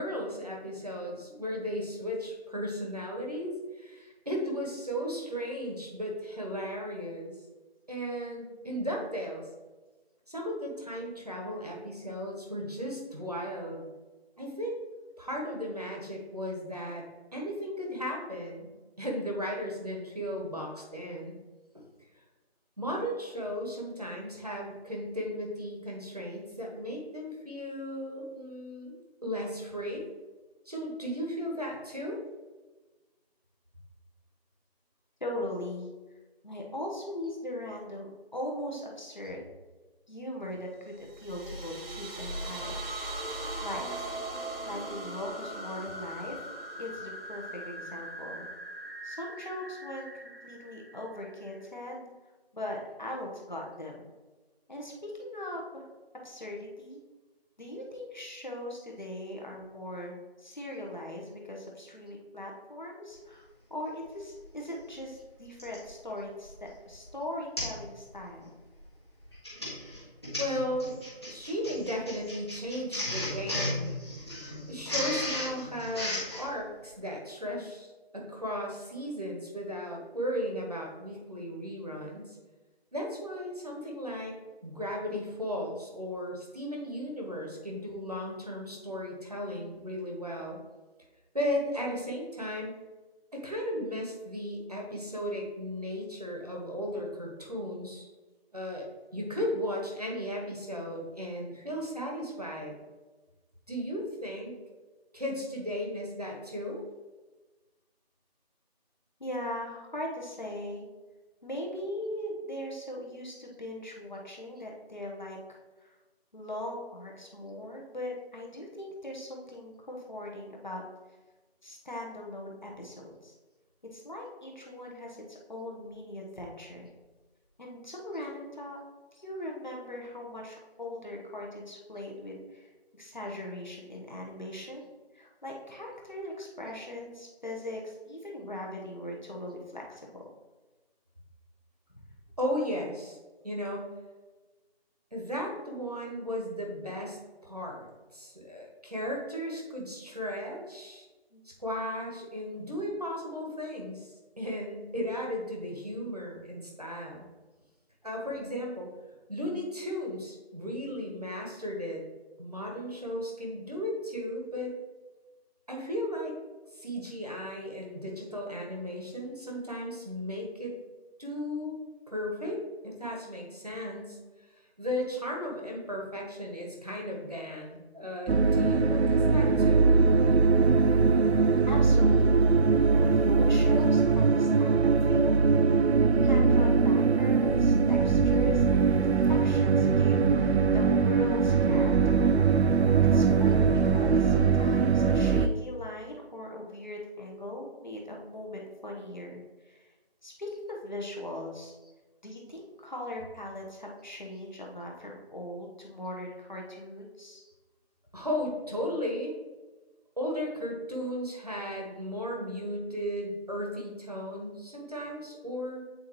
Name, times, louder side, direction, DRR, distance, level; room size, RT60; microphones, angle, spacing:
voice 1, 0.0-7.3 7.9-9.5 10.3-13.8 14.4-14.7 15.2-17.0 17.3-21.4 21.7-21.8 22.8-29.0 29.2-30.0 30.7-32.2 70.4-71.0 71.3-73.9 74.7-82.4 82.9-84.4 84.6-90.6 91.3-92.7 93.3-98.1 98.5-98.9 99.1-102.7 103.7-104.5 105.1-106.8 142.4-143.2 143.4-143.9 145.1-151.1 151.4-154.1 154.4-157.2 158.0-158.9 159.3-162.0 162.4-164.7 165.7-166.3 166.7-170.8 171.2-171.8 172.1-174.2 174.8-180.0 201.8-201.9 208.1-209.3 210.2-215.8, equal, 40° right, -1 dB, 1.1 m, -35 dB
voice 2, 35.2-35.9 36.4-39.4 40.1-43.1 43.6-44.1 44.6-46.5 46.8-48.5 49.0-52.1 52.5-54.0 54.7-55.8 56.1-57.0 57.6-68.5 87.0-87.5 109.2-110.9 111.4-115.9 116.3-120.8 121.6-123.3 123.9-127.0 127.6-128.8 129.1-134.9 135.1-140.3 151.3-151.4 181.7-182.6 182.9-185.3 186.2-192.3 193.0-199.9 200.2-201.7 202.2-207.4, left 1 dB, 45° left, -2 dB, 1.1 m, -40 dB
sound 1, 41.0-51.6, right 1 dB, 65° right, 1.0 m, -40 dB
Printer, 64.4-64.5 65.6-65.9 66.4-66.7 67.0-67.1 67.6-67.8 68.2-68.4 69.2-76.5, left 1 dB, 25° left, 1.6 m, -35 dB
sound 2, 178.3-195.5, right 4 dB, 90° right, 0.5 m, -22 dB
8.4 x 4.0 x 3.0 m, 1.2 s
figure-of-eight pair, 180°, 32 cm